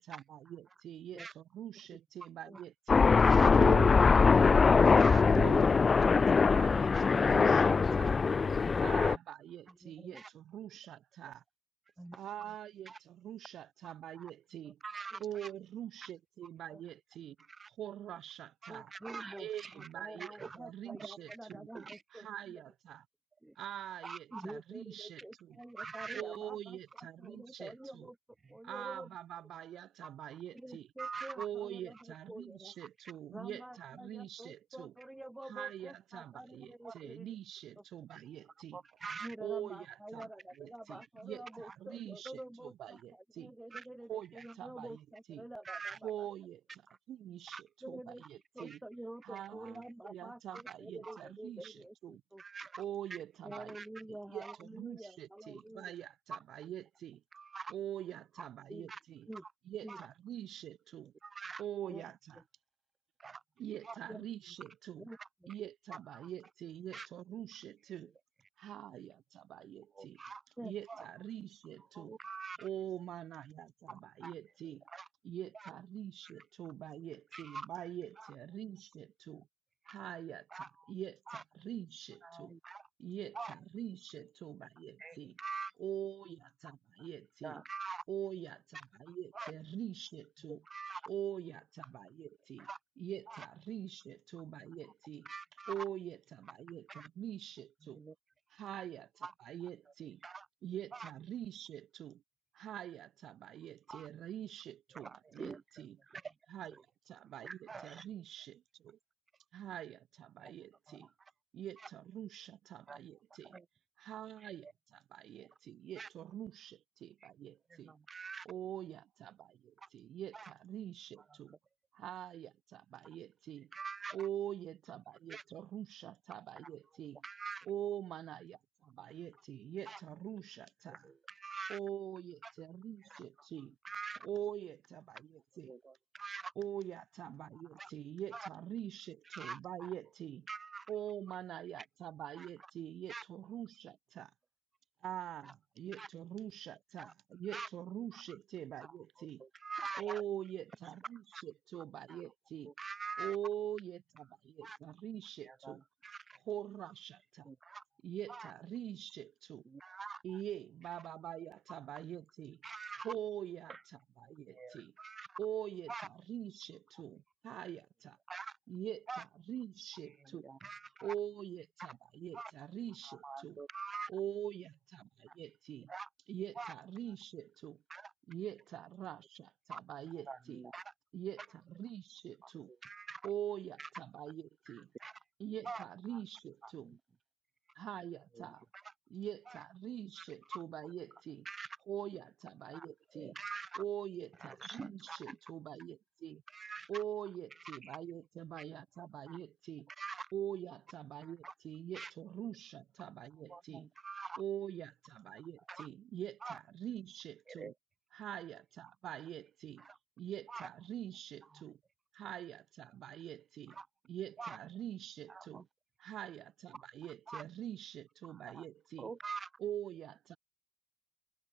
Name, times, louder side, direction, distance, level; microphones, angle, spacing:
voice 1, 0.0-3.1 3.6-5.0 5.3-5.6 5.9-6.1 6.4-8.2 8.8-11.4 12.1-14.8 15.2-17.4 17.7-18.9 19.4-20.3 20.5-21.7 22.1-23.1 23.6-25.6 26.1-28.1 28.6-30.9 31.4-34.9 35.4-38.8 39.4-40.3 40.6-43.5 44.1-45.4 46.0-46.8 47.1-48.8 49.2-52.2 52.8-53.8 54.3-57.2 57.7-59.3 59.7-61.1 61.6-62.4 63.6-65.1 65.5-68.1 68.6-70.2 70.6-72.2 72.6-74.8 75.2-79.5 79.9-82.5 83.0-85.3 85.8-87.6 88.1-90.6 91.1-92.7 93.0-95.3 95.7-98.0 98.5-100.2 100.6-102.2 102.5-106.0 106.5-106.7 107.1-109.0 109.5-111.1 111.5-113.6 114.0-114.7 114.9-117.9 118.5-121.5 121.9-123.7 124.1-127.2 127.7-131.1 131.7-133.7 134.2-135.7 136.6-140.5 140.9-144.3 145.0-149.4 150.0-152.7 153.2-155.8 156.5-157.5 158.0-159.6 160.2-162.6 163.0-164.9 165.4-168.2 168.7-170.4 171.0-173.6 174.1-175.9 176.3-177.8 178.3-180.6 181.1-182.7 183.2-184.9 185.4-187.0 187.7-188.6 189.1-191.5 191.9-193.4 193.8-196.4 196.9-199.9 200.3-203.9 204.4-207.7 208.1-209.9 210.2-211.8 212.1-213.8 214.1-215.6 216.0-219.1 219.6-220.4, right 11 dB, 70° right, 7.5 m, -45 dB
Aircraft, 2.9-9.2, left 5 dB, 25° left, 0.8 m, -23 dB
voice 2, 3.2-3.6 4.7-5.2 6.0-6.1 6.9-7.1 10.1-10.3 12.9-13.0 14.2-14.3 14.8-15.5 17.4-17.7 18.6-19.9 20.2-20.6 20.9-22.0 24.0-24.4 25.8-26.2 28.4-28.6 31.0-31.5 31.9-32.0 36.8-37.0 38.7-39.4 40.9-41.0 41.6-41.8 43.7-43.9 45.6-46.0 46.9-47.0 47.5-47.6 48.6-48.8 50.5-50.6 51.0-51.2 52.4-52.8 53.1-53.2 53.7-53.9 54.4-54.6 56.3-56.4 57.3-57.7 58.4-58.5 58.9-59.0 59.3-59.5 59.9-60.1 61.2-61.6 63.2-63.4 63.8-64.0 65.1-65.3 65.9-66.3 66.9-67.1 69.9-70.4 70.9-71.1 71.9-72.7 73.9-74.3 74.6-75.1 75.5-75.7 77.3-77.7 78.2-78.3 79.9-80.0 80.5-80.9 81.3-81.4 82.2-82.9 83.3-83.5 85.0-85.7 87.0-87.1 87.4-88.0 89.1-89.5 90.5-91.1 92.6-92.8 93.3-93.5 95.3-95.8 96.9-97.1 97.8-98.2 99.2-99.3 100.2-100.5 100.9-101.1 103.9-104.1 104.9-106.3 106.7-106.8 107.4-108.1 110.4-110.5 110.9-111.3 111.8-111.9 112.9-113.0 113.4-113.7 114.4-114.7 116.0-116.1 117.2-117.3 117.7-118.5 119.8-119.9 120.3-120.5 121.3-121.4 123.7-124.2 125.3-125.4 127.2-127.7 129.9-130.0 130.9-131.8 132.4-132.5 133.1-133.2 133.8-134.3 135.7-136.5 137.8-137.9 138.3-138.5 139.3-139.9 140.5-140.9 142.4-142.5 143.1-143.2 145.4-145.5 145.9-146.1 147.0-147.1 147.5-147.7 148.1-148.2 148.8-150.2 151.3-151.4 152.1-152.2 152.6-153.4 154.6-154.8 155.4-156.4 157.4-157.8 158.3-158.5 159.7-160.4 162.6-163.1 163.7-163.8 164.5-165.4 165.9-166.1 168.3-168.6 169.1-169.2 170.2-171.1 171.8-171.9 172.3-172.5 173.0-174.1 175.3-175.4 175.9-176.1 176.6-176.7 177.9-178.1 179.7-179.8 180.3-180.9 181.4-181.5 182.4-183.2 183.8-183.9 184.7-185.2 185.6-185.8 186.1-186.2 186.6-187.0 188.3-188.9 189.5-189.6 190.2-190.3 190.5-190.6 191.5-191.8 192.7-192.9 193.1-193.8 194.4-195.4 196.5-197.0 197.8-198.0 199.3-199.4 200.0-200.3 201.2-201.5 201.9-202.1 203.5-204.4 205.7-205.9 206.4-206.6 207.5-207.7 209.8-210.0 210.5-210.7 211.5-211.6 213.7-213.9 214.4-214.6 215.3-215.6 217.3-217.4 218.3-218.7 219.0-219.5, right 5 dB, 30° right, 3.5 m, -46 dB
voice 3, 9.8-10.2 12.0-12.2 14.6-14.7 15.1-15.2 16.7-16.8 18.7-19.5 20.0-22.6 23.4-23.5 24.3-26.8 27.2-28.1 28.5-29.1 30.5-32.0 32.3-32.7 33.3-37.3 39.2-46.1 47.8-48.2 48.5-52.4 53.4-55.8 58.7-58.9 59.3-59.4 59.8-60.0 61.9-62.0 64.1-64.3 65.0-65.2 70.6-70.7, right 1 dB, 5° right, 1.6 m, -49 dB
wide cardioid pair, 180°, 0 cm